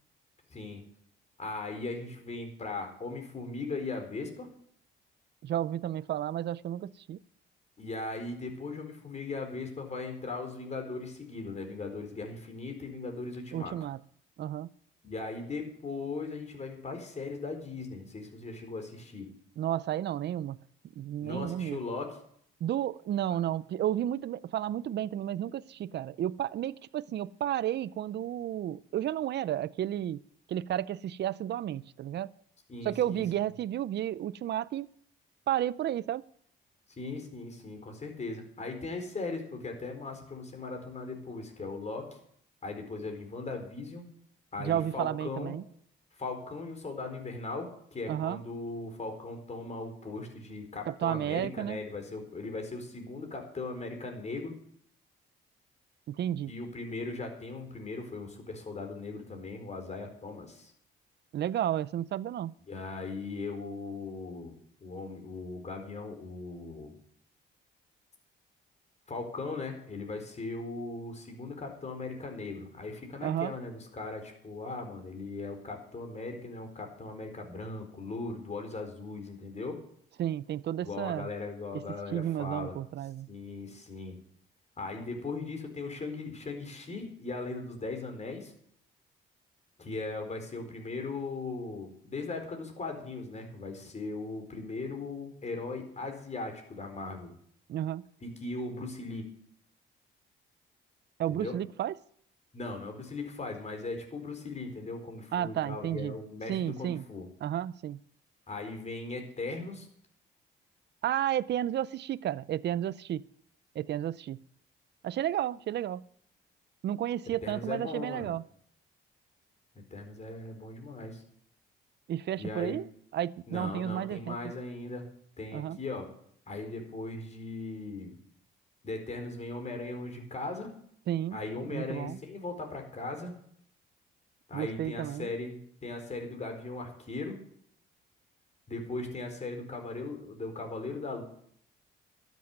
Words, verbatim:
Sim. Aí a gente vem pra Homem-Formiga e a Vespa. Já ouvi também falar, mas acho que eu nunca assisti. E aí, depois de Homem-Formiga e a Vespa, vai entrar os Vingadores seguidos, né? Vingadores Guerra Infinita e Vingadores Ultimato. Ultimato. Aham. E aí, depois a gente vai para as séries da Disney. Não sei se você já chegou a assistir. Nossa, aí não, nenhuma. Não Nenhuma assistiu mesmo. Loki? Do. Não, não. Eu ouvi muito bem- falar muito bem também, mas nunca assisti, cara. Eu pa- meio que, tipo assim, eu parei quando. Eu já não era aquele, aquele cara que assistia assiduamente, tá ligado? Só Sim, que eu sim, vi Guerra sim. Civil, vi Ultimato e parei por aí, sabe? Sim, sim, sim, com certeza. Aí tem as séries, porque até é massa pra você maratonar depois, que é o Loki, aí depois vai vir WandaVision, Já aí ouvi falar bem também. Falcão, Falcão e o Soldado Invernal, que é Aham. quando o Falcão toma o posto de Capitão Capitão América, América, né? né? Ele vai ser, o- ele vai ser o segundo Capitão América negro, Entendi. e o primeiro já tem um primeiro, foi um super soldado negro também, o Isaiah Thomas. Legal, essa eu não sabia, não. E aí o, o, homem- o Gavião, o Falcão, né? Ele vai ser o segundo Capitão América negro. Aí fica naquela, Aham. né? Dos caras, tipo, ah, mano, ele é o Capitão América e não é um Capitão América branco, louro, de olhos azuis, entendeu? Sim, tem toda Igual a essa galera, igual a esse galera estigmazão por fala. trás, né? Sim, sim. Aí depois disso tem o Shang, Shang-Chi e a Lenda dos Dez Anéis, que é, vai ser o primeiro, desde a época dos quadrinhos, né? Vai ser o primeiro herói asiático da Marvel. Aham. E que o Bruce Lee, É o Bruce Lee que entendeu? faz? Não, não é o Bruce Lee que faz, mas é tipo o Bruce Lee, entendeu? Kung Ah, Fu e tá, tal, ele é entendi. o mestre Sim, do Kung sim. Fu. Aham, sim. Aí vem Eternos, Ah, Eternos eu assisti, cara. Eternos eu assisti. Eternos eu assisti. Achei legal, achei legal. Não conhecia tanto, Eternos é mas achei bom, bem mano. legal. Eternos é, é bom demais. E fecha E por aí? aí, Aí não tem não, os não, mais tem recentes, mais né? ainda. Tem aqui, Aham. ó. Aí depois de, de Eternos vem Homem-Aranha Longe de Casa. Sim, Aí muito Homem-Aranha bom. sem voltar pra casa. Aí Gostei tem a também. série, tem a série do Gavião Arqueiro. Depois tem a série do Cavaleiro, do Cavaleiro da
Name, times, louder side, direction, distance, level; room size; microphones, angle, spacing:
voice 1, 0.5-0.8 1.4-4.5 7.8-13.7 15.0-19.3 21.2-22.2 32.7-33.2 37.0-42.1 42.6-44.1 44.5-45.6 46.2-54.6 56.5-60.7 62.7-64.5 64.8-67.0 69.1-79.8 80.8-82.7 83.3-84.2 84.8-88.5 89.8-97.3 98.2-99.3 101.3-101.6 102.5-107.2 108.5-109.9 117.3-118.3 119.7-121.2 122.4-122.8 123.5-125.0 125.4-126.1 126.5-128.2 128.8-130.7 131.3-133.4 134.5-137.4 138.7-141.2, left 3 dB, 35° left, 4.4 m, -38 dB
voice 2, 5.4-7.2 13.5-14.0 14.4-14.7 19.6-20.6 21.0-21.8 22.6-30.2 30.5-32.3 32.8-34.9 35.5-36.2 44.6-45.6 48.1-48.4 50.9-51.8 56.1-56.5 61.3-62.5 73.2-73.5 80.2-81.3 81.7-81.8 82.1-83.3 97.7-98.0 101.2-101.9 105.3-106.2 106.5-107.0 107.4-108.0 111.0-113.2 113.7-114.4 115.0-116.0 116.8-118.4 122.1-124.4 125.5-125.8 131.1-131.4 131.7-132.2 134.5-135.3, right 11 dB, 60° right, 0.6 m, -32 dB
13.0 x 8.2 x 9.6 m
cardioid pair, 90°, 20 cm